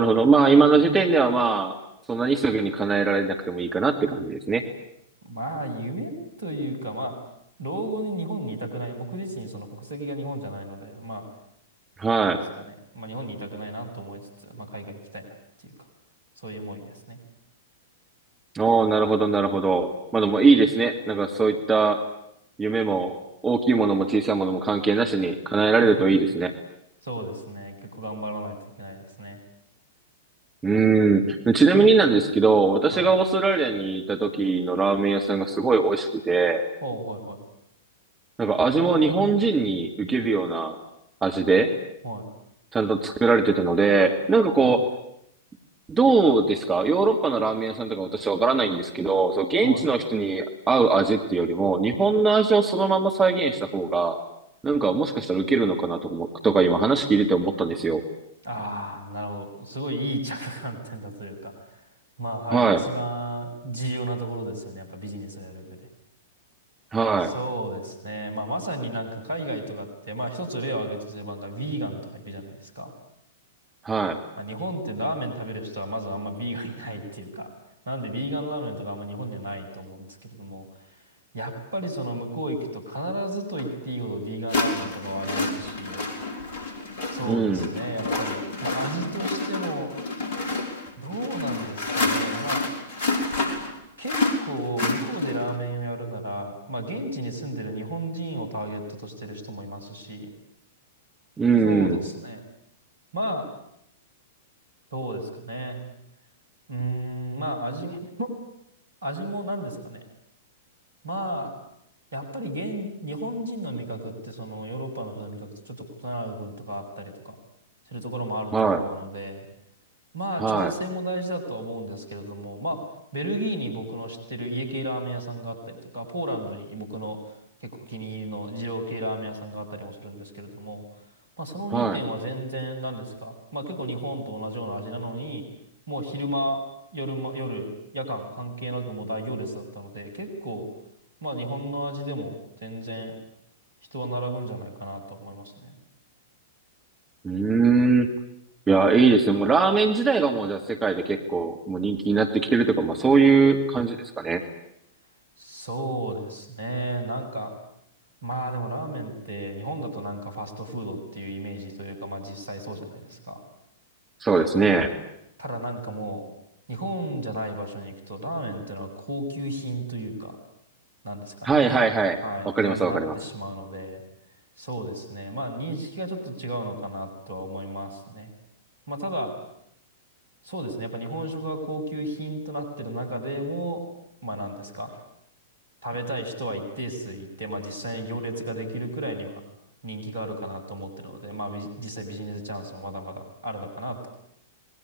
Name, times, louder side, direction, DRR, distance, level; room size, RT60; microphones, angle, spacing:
voice 1, 0.0-1.7 2.1-4.6 12.0-12.4 18.5-22.0 22.6-23.1 23.4-26.5 30.6-36.6 38.4-40.8 41.2-41.7 42.7-44.8 45.9-54.2 54.6-58.0 62.5-62.8 66.9-67.3 73.8-74.2 87.2-87.7 101.4-102.0 118.5-118.8 120.4-120.7 131.7-132.0 147.2-148.1 148.7-154.4 164.2-164.9 171.4-172.2 172.6-173.1, right 4 dB, 15° right, 4 dB, 2.6 m, -21 dB
voice 2, 5.2-6.1 6.4-7.2 7.6-11.2 12.2-15.3 15.6-15.7 16.4-17.2 25.8-25.9 27.0-29.4 32.9-33.1 36.8-37.4 42.0-42.3 44.6-44.8 49.6-49.9 58.4-61.7 62.2-65.9 67.2-72.9 74.4-77.5 77.9-80.7 80.9-81.0 81.3-86.0 87.1-89.9 91.0-92.7 94.0-100.3 101.6-102.4 103.1-103.5 104.9-105.8 106.7-108.3 109.0-110.0 111.0-111.5 112.1-117.4 117.9-119.5 120.1-122.8 123.1-127.4 127.6-130.8 131.4-135.4 135.9-136.6 136.9-140.7 141.2-142.3 142.6-143.1 143.9-145.8 155.4-157.5 158.2-163.4 165.4-166.3 166.7-170.4 171.0-171.6 172.2-174.0 174.6-178.3 178.9-179.3 180.4-183.8 184.2-185.0 185.8-189.4 189.8-194.1, right 1 dB, 70° right, 8 dB, 7.0 m, -33 dB
sound 1, 83.6-83.7 84.5-95.6, left 3 dB, 50° left, 5.7 m, -29 dB
27.0 x 21.0 x 9.8 m, 0.76 s
figure-of-eight pair, 100°, 0 cm